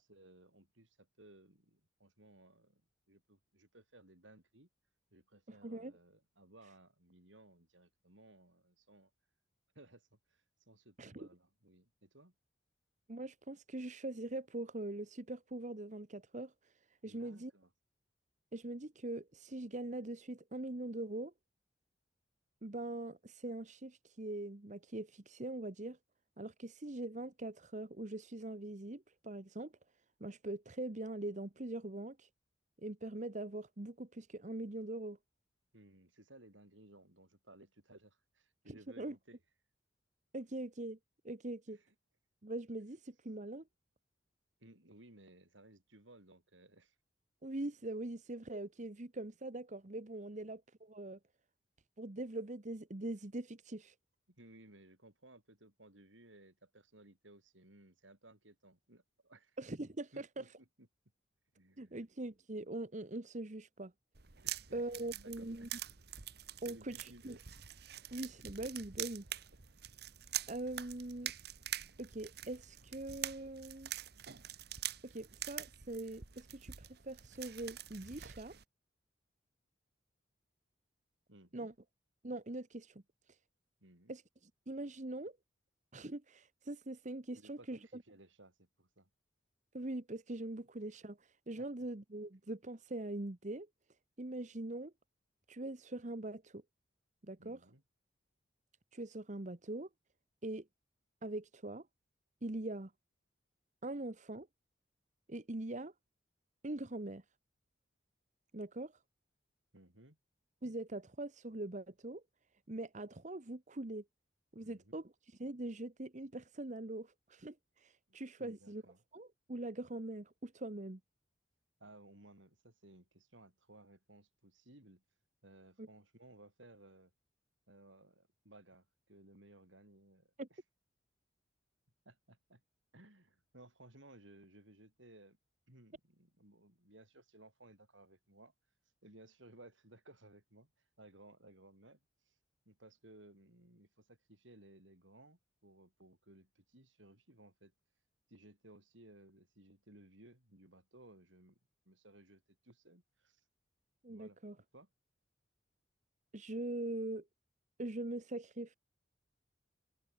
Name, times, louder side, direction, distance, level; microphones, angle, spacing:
voice 1, 0.0-2.8 3.1-4.7 5.1-9.1 9.8-12.3 17.0-17.7 35.7-39.4 41.7-41.9 44.6-47.0 54.3-59.6 60.1-60.9 61.6-62.1 64.4-65.7 66.6-67.4 69.7-69.9 81.3-81.7 83.8-84.1 87.3-89.1 90.6-90.7 91.6-91.7 97.4-97.8 109.7-110.2 114.6-115.0 118.1-119.0 121.8-125.0 125.4-127.1 127.7-130.6 132.1-132.6 132.9-135.4 135.7-138.5 139.0-140.7 141.0-142.0 142.3-142.4 142.7-147.7 148.3-151.6 151.9-153.4 154.1-154.9, right 1 dB, 85° right, 7.2 m, -60 dB
voice 2, 5.5-5.9 11.0-11.3 13.1-16.5 17.0-17.5 18.5-21.3 22.6-26.0 26.4-29.7 30.2-32.3 32.8-35.2 39.0-39.1 40.3-41.0 41.2-41.8 42.4-43.6 47.4-51.2 52.0-53.9 59.6-60.4 61.8-63.9 64.7-65.7 66.6-67.4 68.1-69.2 70.5-71.3 72.0-73.9 75.0-78.5 81.5-81.7 82.2-83.0 84.1-85.4 85.9-88.0 89.7-93.7 94.2-94.9 95.5-96.6 97.2-97.6 98.9-99.9 100.4-100.7 101.2-101.9 102.4-102.9 103.8-104.5 105.3-105.9 106.6-107.2 108.5-109.0 110.6-112.2 112.7-114.0 114.5-118.8 119.1-121.0 125.8-125.9 130.4-130.5 154.0-154.5 156.3-157.3 157.8-158.8, right 2 dB, 40° right, 1.2 m, -42 dB
sound 1, 64.1-78.6, right 12 dB, 55° right, 1.4 m, -45 dB
head